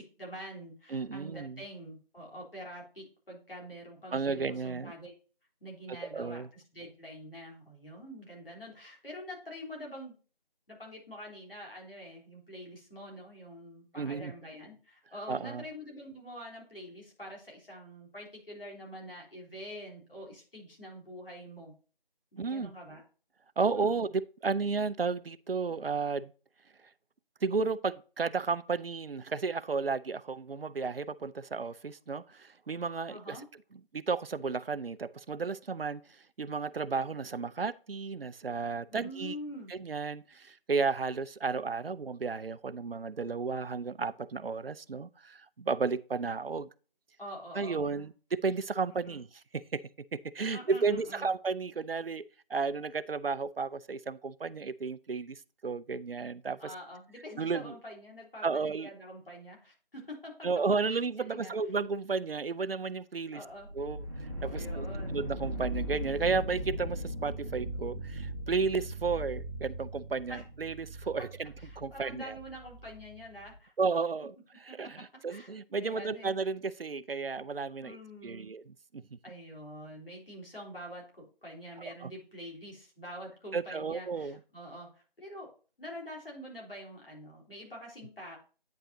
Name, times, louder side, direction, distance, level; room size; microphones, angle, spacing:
voice 1, 0.0-5.1 5.6-10.2 10.7-21.7 22.3-23.0 23.7-24.0 33.1-33.5 38.9-39.7 47.2-48.1 48.9-49.2 50.5-51.3 56.6-60.3 60.9-61.5 63.3-63.7 64.4-65.2 70.3-70.4 71.6-73.7 75.3-76.3 77.8-78.5 79.2-85.5 85.8-88.4, equal, 70° left, 3.7 m, -46 dB
voice 2, 0.9-1.6 4.1-4.9 5.9-6.5 14.0-14.3 15.3-15.6 22.4-22.7 23.6-26.3 27.4-33.4 33.9-36.0 36.4-39.3 39.7-46.7 47.6-49.3 49.5-49.8 50.1-52.2 52.5-55.4 55.6-56.6 57.4-57.7 58.4-58.9 60.4-63.4 63.7-64.0 64.4-64.9 65.1-72.4 73.8-74.3 74.8-78.0 78.2-79.2 81.9-82.1 83.5-84.4, right 4 dB, 80° right, 0.5 m, -33 dB
sound 1, 63.7-73.5, equal, 35° right, 1.2 m, -39 dB
9.0 x 5.4 x 2.7 m
figure-of-eight pair, 170°, 29 cm